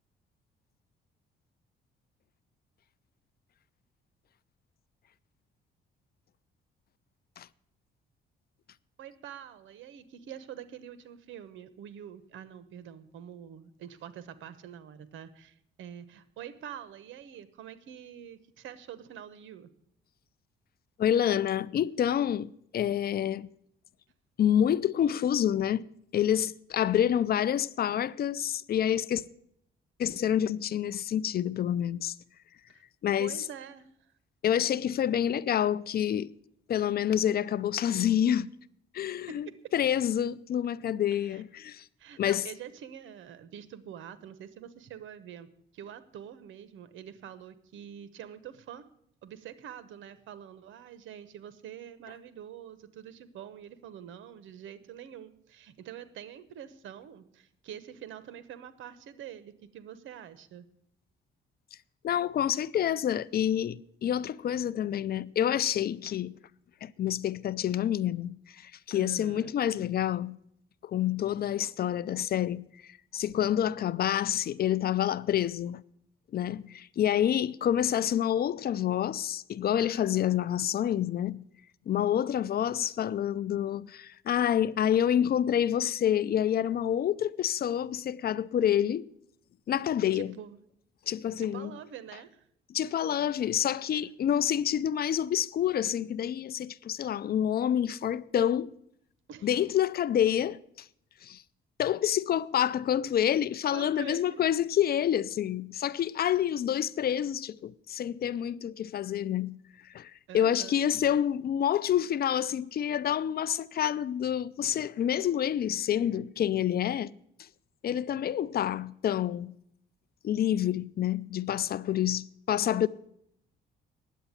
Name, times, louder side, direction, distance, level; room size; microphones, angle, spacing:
voice 1, 9.0-19.7 32.7-32.8 33.2-34.1 39.3-39.7 41.1-41.4 42.0-48.9 49.2-60.7 68.9-69.5 90.1-90.6 91.4-92.5 99.3-99.5 103.7-104.4 110.3-110.9, right 9 dB, 75° right, 1.0 m, -46 dB
voice 2, 21.0-23.5 24.4-25.9 26.1-29.2 30.0-32.2 33.0-33.3 34.4-36.3 36.7-38.5 38.9-41.9 42.2-42.5 62.0-66.3 66.8-70.4 70.8-72.7 73.1-75.8 76.3-81.4 81.9-89.1 89.7-90.3 91.1-91.7 92.7-98.7 99.4-100.9 101.2-101.4 101.8-109.6 109.9-117.1 117.8-119.6 120.2-122.9, left 10 dB, 50° left, 0.5 m, -28 dB
10.0 x 8.1 x 9.6 m
cardioid pair, 90°, 20 cm